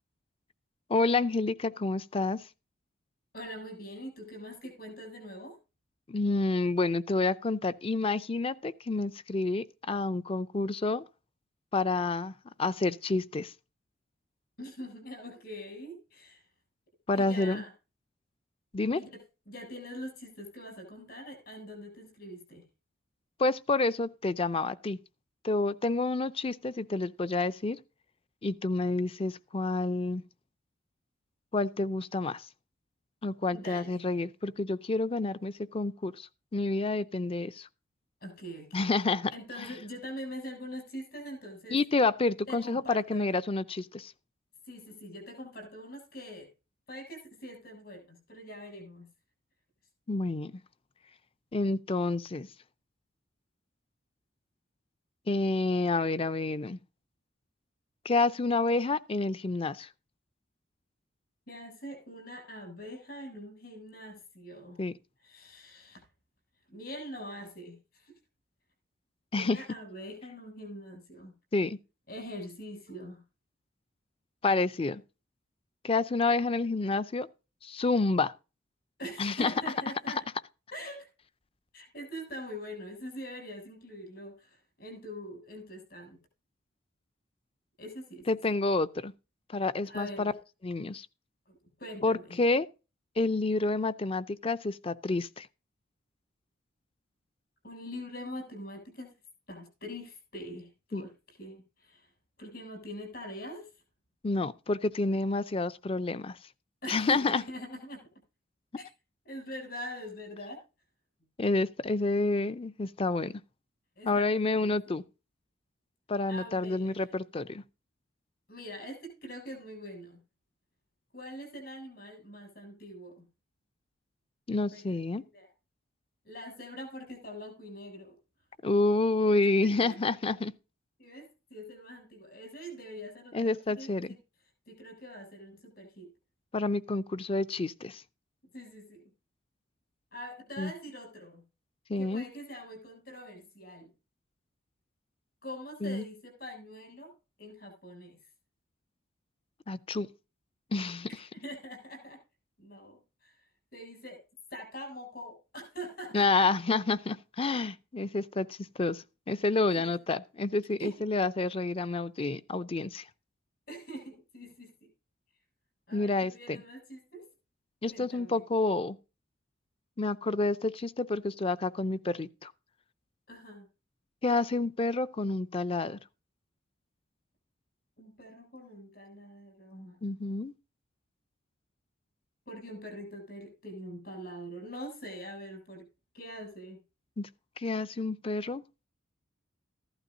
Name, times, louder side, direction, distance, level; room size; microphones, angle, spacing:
voice 1, 0.9-2.5 6.1-11.0 11.7-12.3 12.6-13.5 17.1-17.6 18.7-19.0 23.4-25.0 25.4-27.8 28.4-30.2 31.5-32.5 33.2-37.7 38.7-39.3 41.7-44.1 50.1-50.5 51.5-52.5 55.3-56.8 58.0-59.9 64.8-64.9 69.3-69.6 71.5-71.8 74.4-75.0 75.8-77.3 77.6-78.3 79.2-79.5 88.3-89.1 89.5-90.3 90.6-91.1 92.0-92.7 93.2-95.5 100.9-101.0 104.2-106.4 106.9-107.4 111.4-113.3 114.1-115.0 116.1-117.6 124.5-125.2 128.6-130.5 133.3-134.1 136.5-138.0 140.6-140.7 141.9-142.3 145.8-146.0 149.7-150.1 150.7-151.1 156.1-163.1 165.9-166.6 167.8-169.0 170.0-172.5 174.2-176.0 180.0-180.5 187.2-187.3 187.6-188.6, left 3 dB, 30° left, 0.5 m, -29 dB
voice 2, 3.3-5.6 14.6-16.5 17.1-17.7 19.0-22.6 33.5-34.0 38.2-38.9 39.3-41.8 42.5-43.4 44.6-46.5 46.9-49.1 61.5-64.8 65.2-66.0 66.7-68.2 69.3-71.3 72.1-73.2 79.0-80.3 80.7-81.1 81.7-86.2 87.8-88.3 89.9-90.4 91.8-92.4 97.6-99.1 99.5-102.1 102.4-103.7 106.8-108.1 108.8-108.9 109.3-110.6 114.0-115.0 116.3-116.9 118.5-120.2 121.1-123.3 124.7-124.9 125.3-125.5 126.2-128.2 129.4-130.0 131.0-134.2 134.7-136.1 138.5-139.1 140.1-141.4 142.0-143.9 145.4-148.2 151.1-152.2 152.6-154.2 154.5-156.5 159.7-160.0 160.8-161.0 163.7-164.9 165.9-167.3 167.9-168.4 173.3-173.7 178.0-180.0 182.5-185.9 186.1-186.8, equal, 50° left, 7.3 m, -43 dB
15.0 x 12.0 x 2.6 m
head